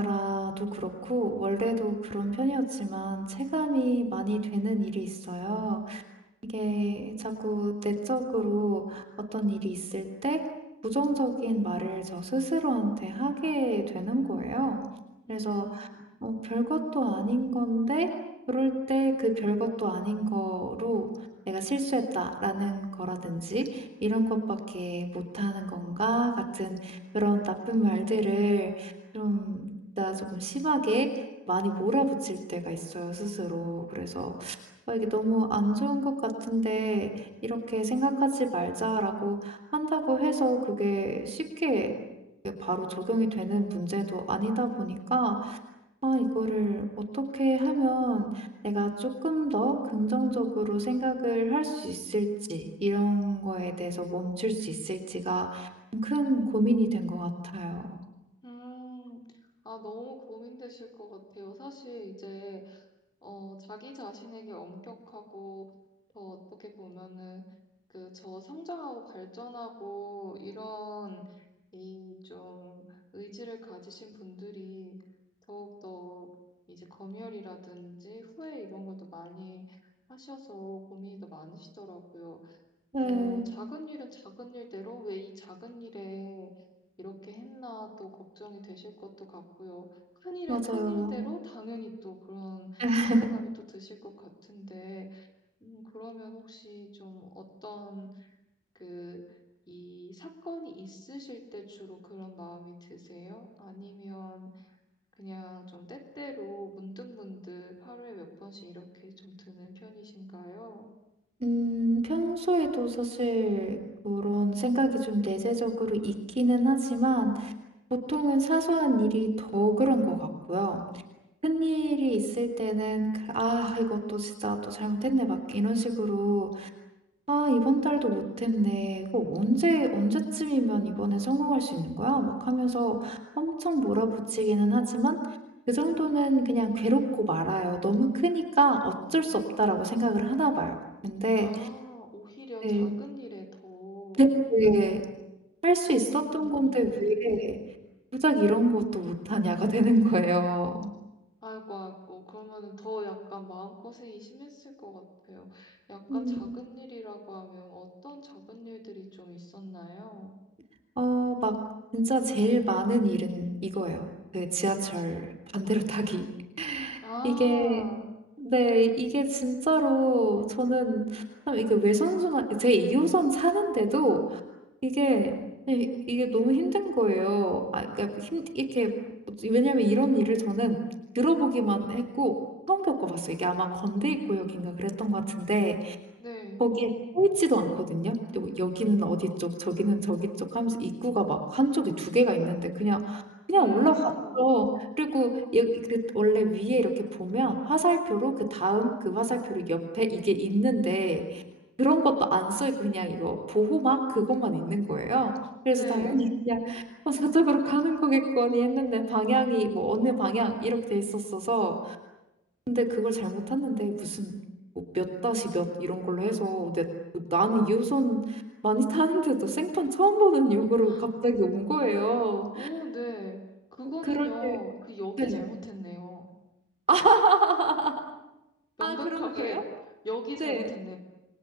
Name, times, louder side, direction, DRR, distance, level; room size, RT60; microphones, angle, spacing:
voice 1, 0.0-6.0 6.5-9.0 9.3-10.4 10.8-14.8 15.3-15.9 16.2-18.1 18.5-21.1 21.5-29.7 30.0-34.6 34.9-41.9 42.4-45.6 46.0-58.0 82.9-83.5 90.5-91.2 92.8-93.3 111.4-117.5 117.9-120.8 121.4-126.7 127.3-135.2 135.7-141.7 142.6-142.9 144.1-145.0 145.6-147.6 148.2-150.9 156.1-156.5 161.0-161.6 161.9-164.1 164.3-165.3 165.5-166.2 166.6-167.0 167.2-167.9 168.4-174.4 174.8-178.9 179.4-180.8 181.2-182.3 182.7-186.0 186.6-186.9 187.1-193.2 193.5-201.4 201.8-205.3 205.6-212.0 212.7-214.4 214.9-216.9 217.1-222.7 224.1-224.6 225.2-225.4 226.9-227.9 228.8-229.6 230.4-230.7, right 1 dB, 30° right, 6 dB, 3.4 m, -27 dB
voice 2, 15.3-16.1 58.4-59.2 59.6-62.8 63.2-65.7 66.1-67.4 67.9-71.2 71.7-75.0 75.5-76.3 76.7-79.8 80.1-82.5 83.0-86.5 87.0-89.9 90.2-92.8 93.1-95.3 95.6-98.1 98.8-99.2 99.7-104.6 105.2-110.9 141.4-144.2 145.9-146.0 146.5-147.1 151.4-160.3 167.0-168.1 186.2-186.7 193.5-194.4 205.7-206.3 220.8-221.0 222.6-223.4 223.8-226.3 228.8-231.0, equal, 20° left, 4 dB, 3.8 m, -42 dB
29.5 x 23.5 x 8.4 m, 0.92 s
head